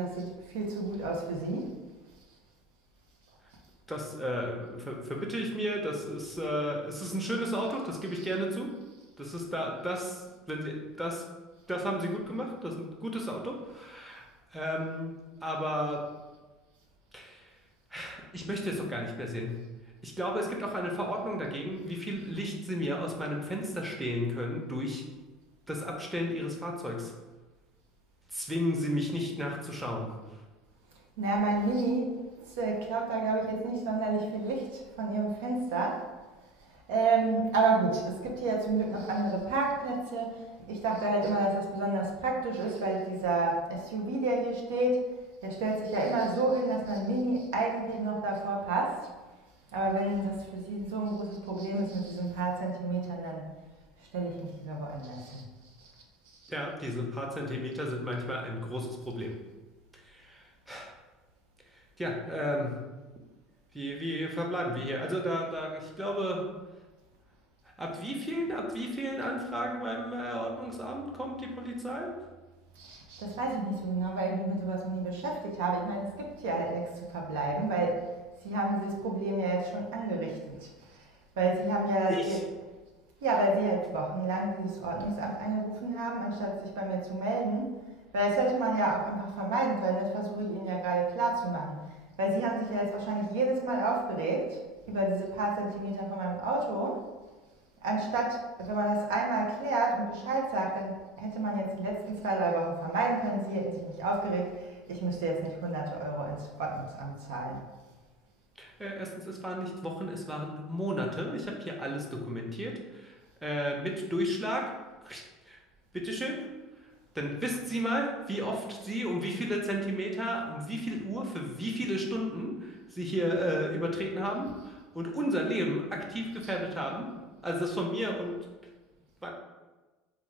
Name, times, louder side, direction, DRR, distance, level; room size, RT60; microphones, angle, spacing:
voice 1, 0.0-1.8 8.1-8.2 31.2-36.0 36.9-45.1 45.4-49.1 49.7-53.5 54.1-55.5 55.8-55.9 56.4-56.5 72.8-78.0 78.4-80.7 81.4-82.5 83.2-87.8 88.1-91.8 92.2-94.6 94.9-97.0 97.8-107.6 126.4-126.5, right 2 dB, 80° right, 0 dB, 0.6 m, -30 dB
voice 2, 3.9-8.7 9.2-11.2 11.7-14.2 14.5-15.1 15.4-16.1 17.1-17.5 17.9-19.7 20.0-25.0 25.7-27.1 28.3-30.1 56.5-59.4 60.1-60.9 62.0-62.9 63.7-66.4 67.8-72.1 82.1-82.4 108.6-113.1 113.4-114.7 115.0-115.6 115.9-116.5 117.1-127.1 127.4-128.4 129.2-129.3, equal, 5° right, -1 dB, 0.7 m, -33 dB
3.4 x 2.3 x 3.2 m, 1.2 s
hypercardioid pair, 85°, 0 cm